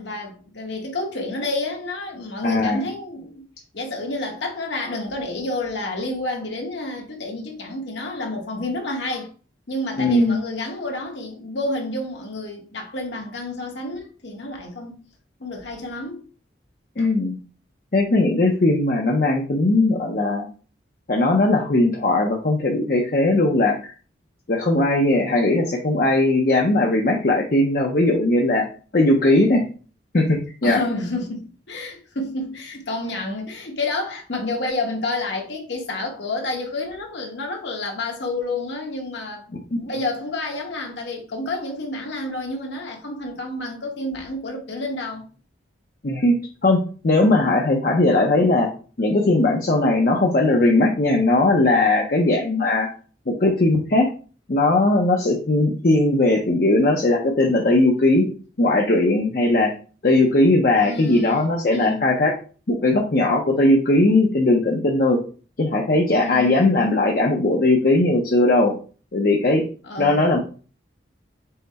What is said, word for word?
Và vì cái cốt truyện nó đi á, nó mọi người à. cảm thấy giả sử như là tách nó ra, đừng có để vô là liên quan gì đến uh, Chúa Tể như chắc chắn, thì nó là một phần phim rất là hay, nhưng mà tại ừ. vì mọi người gắn vô đó thì vô hình dung mọi người đặt lên bàn cân so sánh á, thì nó lại không không được hay cho lắm. Ừ. Thế có những cái phim mà nó mang tính gọi là phải nói nó là huyền thoại và không thể bị thay thế luôn, là là không ai nha, Hải nghĩ là sẽ không ai dám mà remake lại phim đâu, ví dụ như là Tây Du Ký này. Yeah. Công nhận cái đó, mặc dù bây giờ mình coi lại cái kỹ xảo của Tây Du Ký nó rất là nó rất là ba xu luôn á, nhưng mà bây giờ không có ai dám làm, tại vì cũng có những phiên bản làm rồi nhưng mà nó lại không thành công bằng cái phiên bản của Lục Tiểu Linh đâu. Ừ. Không, nếu mà Hải thầy Hải thì lại thấy là những cái phiên bản sau này nó không phải là remake nha, nó là cái dạng mà một cái phim khác, nó nó sẽ thiên về thì kiểu nó sẽ là cái tên là Tây Du Ký ngoại truyện hay là Tây Du Ký và cái gì đó, nó sẽ là khai thác một cái góc nhỏ của Tây Du Ký trên đường Kỉnh Kinh thôi, chứ Hải thấy chả ai dám làm lại cả một bộ Tây Du Ký như hồi xưa đâu, bởi vì cái ờ. đó nó là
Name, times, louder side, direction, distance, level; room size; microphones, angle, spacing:
voice 1, 0.0-3.4 3.7-9.3 9.7-15.0 15.4-16.2 17.0-17.1 30.6-45.3 60.8-62.1 66.2-66.7 69.8-70.4, left 2 dB, 75° left, 1.2 m, -29 dB
voice 2, 2.4-2.8 10.0-10.4 17.0-17.4 17.9-20.5 21.1-23.9 24.5-28.7 28.9-29.6 30.1-30.8 39.7-39.8 46.0-46.4 46.6-48.7 49.0-52.9 53.3-54.1 54.5-58.3 58.6-59.7 60.0-62.4 62.7-65.2 65.6-68.7 69.1-69.6 70.0-70.4, left 2 dB, 50° left, 0.6 m, -19 dB
5.6 x 2.1 x 4.0 m
head